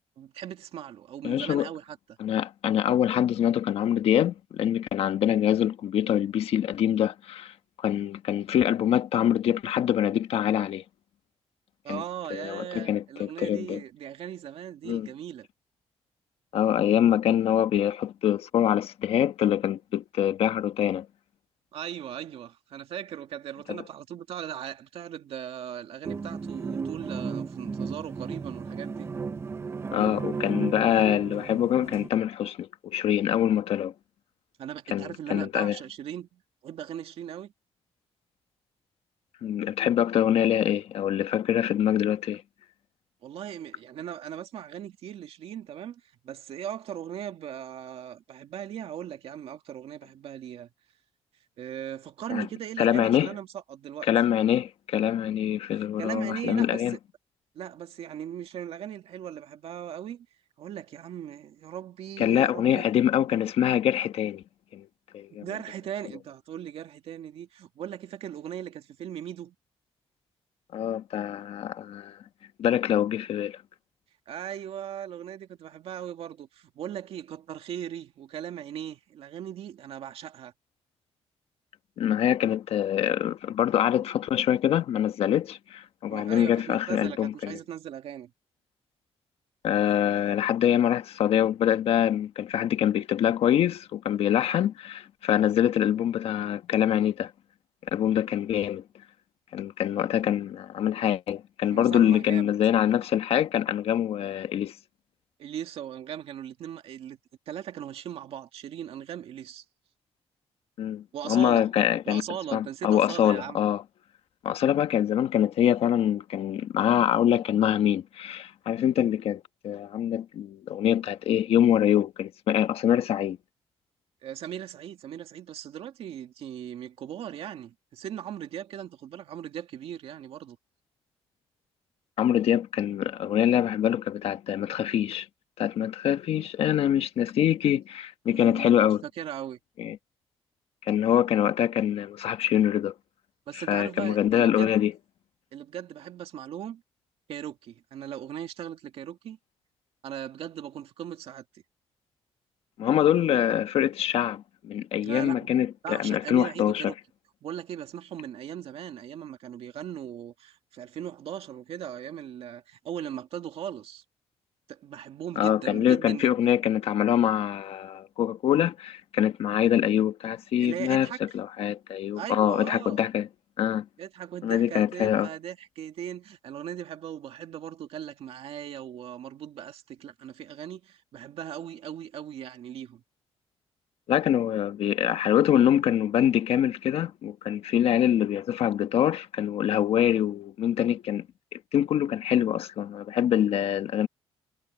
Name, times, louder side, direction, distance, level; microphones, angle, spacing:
voice 1, 0.2-2.0 11.8-15.5 21.7-29.1 34.6-37.5 43.2-50.7 51.6-54.1 56.0-56.8 57.5-60.3 60.6-62.8 65.4-69.5 74.3-80.5 86.1-88.3 101.7-102.5 105.4-107.2 107.5-109.6 111.1-111.7 112.1-113.6 124.2-130.6 138.3-139.6 143.5-144.8 145.5-146.8 147.3-149.4 150.0-151.6 155.0-155.5 155.8-156.9 157.4-164.0 164.7-166.5 170.6-171.2 172.1-173.0 174.0-183.0, right 10 dB, 70° right, 2.1 m, -38 dB
voice 2, 1.2-1.7 2.2-10.8 11.9-12.0 12.3-13.8 14.8-15.1 16.5-21.1 23.7-23.8 29.9-33.9 34.9-35.8 39.4-42.4 52.3-52.5 52.8-53.3 54.1-57.0 62.2-64.4 64.7-64.9 65.1-65.4 70.7-72.2 72.6-73.6 82.0-87.6 89.6-97.3 97.9-98.8 99.5-104.7 110.8-112.2 112.5-113.8 114.4-123.4 132.2-135.3 135.6-139.0 139.8-140.0 140.8-142.9 143.5-144.9 152.8-156.9 165.4-173.3 173.6-173.9 174.4-175.3 184.1-191.2 191.5-194.1, left 10 dB, 70° left, 1.3 m, -25 dB
sound 1, 26.0-32.1, right 5 dB, 25° right, 0.5 m, -34 dB
cardioid pair, 165°, 11 cm